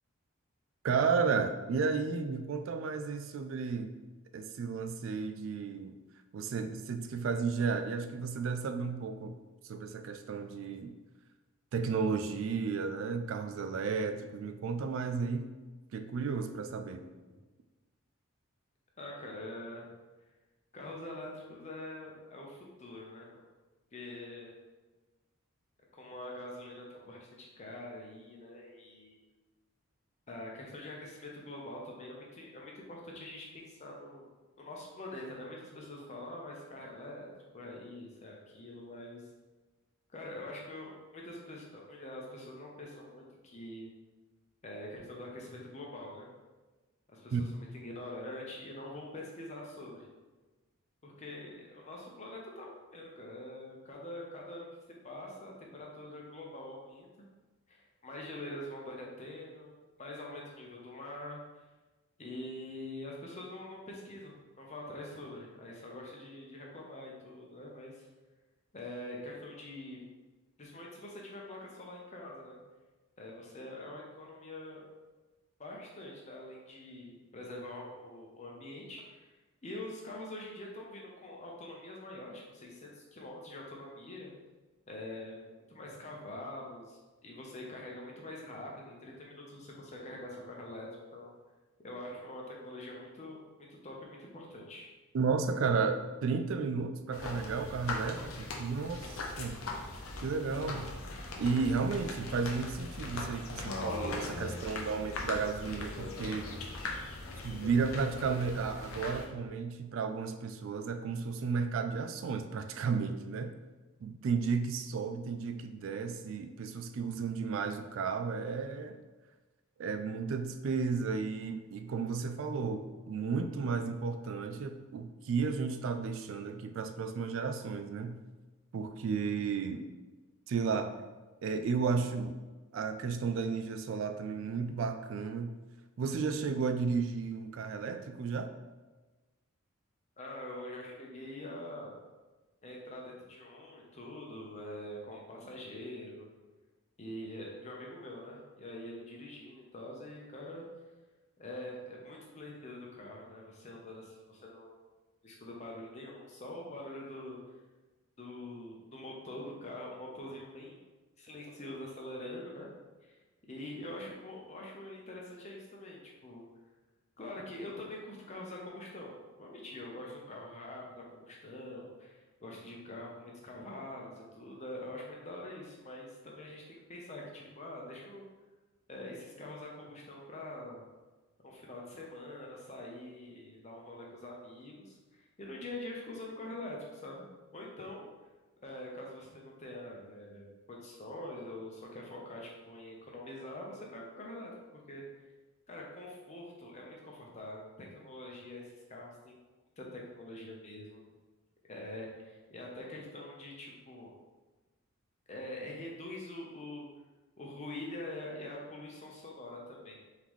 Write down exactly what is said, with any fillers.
Cara, e aí, me conta mais aí sobre esse lance aí de você, você disse que faz engenharia, acho que você deve saber um pouco sobre essa questão de tecnologia, né? Carros elétricos, me conta mais aí, fiquei curioso para saber. Ah, cara, é- carros elétricos é, é o futuro, né? Porque como a gasolina tá bastante cara aí, né? E a questão de aquecimento global também é muito, é muito importante a gente pensar no, no nosso planeta, né? Muitas pessoas falam, ah, mas carro elétrico é isso, é aquilo, mas, cara, eu acho que eu- muitas pessoas, muitas pessoas não pensam muito que é questão do aquecimento global, né? As pessoas são muito ignorantes e não vão pesquisar sobre. Porque o nosso planeta tá morrendo, cara. É, Cada, cada ano que se passa, a temperatura global aumenta, mais geleiras vão derretendo, mais aumenta o nível do mar, e as pessoas não, não pesquisam, não vão atrás sobre. Aí só gosta de, de reclamar e tudo, né? Mas é questão de. Principalmente se você tiver placa solar em casa, né? É, você é uma economia bastante, né? Além de preservar o, o ambiente. E os carros hoje em dia estão vindo com autonomias maiores, com seiscentos quilômetros de autonomia, é, muito mais cavalos, e você carrega muito mais rápido. Em trinta minutos você consegue carregar seu carro elétrico. Então, eu acho uma tecnologia muito, muito top e muito importante. Nossa, cara, trinta minutos para carregar o carro elétrico? Nossa, que legal. E realmente faz muito sentido isso aí que você falou, essa questão do aumento da gasolina, porque vira praticamente, agora, atualmente, para algumas pessoas, é como se fosse um mercado de ações, praticamente, né? Tem dia que sobe, tem dia que desce, pessoas que usam demais o carro, é, é muita despesa. E, e como você falou, muito mais importante é o que a gente está deixando aqui para as próximas gerações, né? Porque, sei lá, é, eu acho a questão da energia solar também muito bacana. Você já chegou a dirigir um carro elétrico já? Ah, eu já cheguei a entrar dentro de um e tudo, é, como passageiro, e é, de um amigo meu, né? E aí ele dirigindo e tal, e cara. É, é muito silencioso do carro, né? Você andando assim, você não escuta barulho nenhum, só o barulho do, do, do motor do carro, um motorzinho bem silencioso acelerando, né? E eu acho bom, eu acho interessante é isso também, tipo, claro que eu também curto carros a combustão. Não vou mentir, eu gosto de um carro rápido a combustão, gosto de carro com muitos cavalos e tudo. é, Eu acho muito da hora isso, mas também a gente tem que pensar que, tipo, ah, deixa eu, é, esses carros a combustão pra um final de semana, sair, dar um rolê com os amigos. E no dia a dia fica usando o carro elétrico, sabe? Ou então, é, caso você não tenha, é, condições ou só quer focar, tipo, em economizar, você pega um carro elétrico, porque, cara, conforto é muito confortável. Tecnologia, esses carros têm muita tecnologia mesmo. É, e até questão de, tipo, é, é, reduz o, o, o ruído e a, e a poluição sonora também.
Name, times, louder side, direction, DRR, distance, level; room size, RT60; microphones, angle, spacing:
voice 1, 0.8-3.9 4.3-6.0 6.3-9.4 9.7-10.9 11.7-15.5 15.9-17.1 47.3-47.4 95.1-99.6 100.2-100.9 101.4-106.5 107.4-113.5 114.0-119.0 119.8-128.2 128.7-129.8 130.5-130.9 131.4-132.4 132.7-135.5 136.0-138.5, right 5 dB, 65° right, 9 dB, 0.3 m, -33 dB
voice 2, 19.0-19.9 20.7-23.4 23.9-24.5 25.9-29.2 30.3-34.3 34.6-39.2 40.1-43.9 44.6-46.3 47.1-50.1 51.0-54.7 55.0-57.3 57.7-57.8 58.0-59.7 60.0-61.4 62.2-68.1 68.7-70.0 70.6-72.6 73.2-74.8 75.6-79.3 79.6-84.3 84.9-85.4 85.7-91.3 91.8-93.4 93.8-94.9 140.2-141.9 142.6-146.3 147.0-150.6 151.4-154.8 155.2-157.4 158.2-160.8 161.2-162.7 163.0-166.4 167.2-169.1 169.4-178.2 178.9-180.8 181.4-187.3 187.5-188.1 188.6-194.5 194.9-195.0 195.7-198.6 198.9-199.4 199.8-201.0 201.7-204.1 205.3-206.9 207.4-210.0, left 1 dB, 35° left, -2 dB, 0.7 m, -45 dB
sound 1, 97.1-109.3, left 2 dB, 80° left, 0.6 m, -40 dB
3.7 x 3.6 x 3.1 m, 1.2 s
head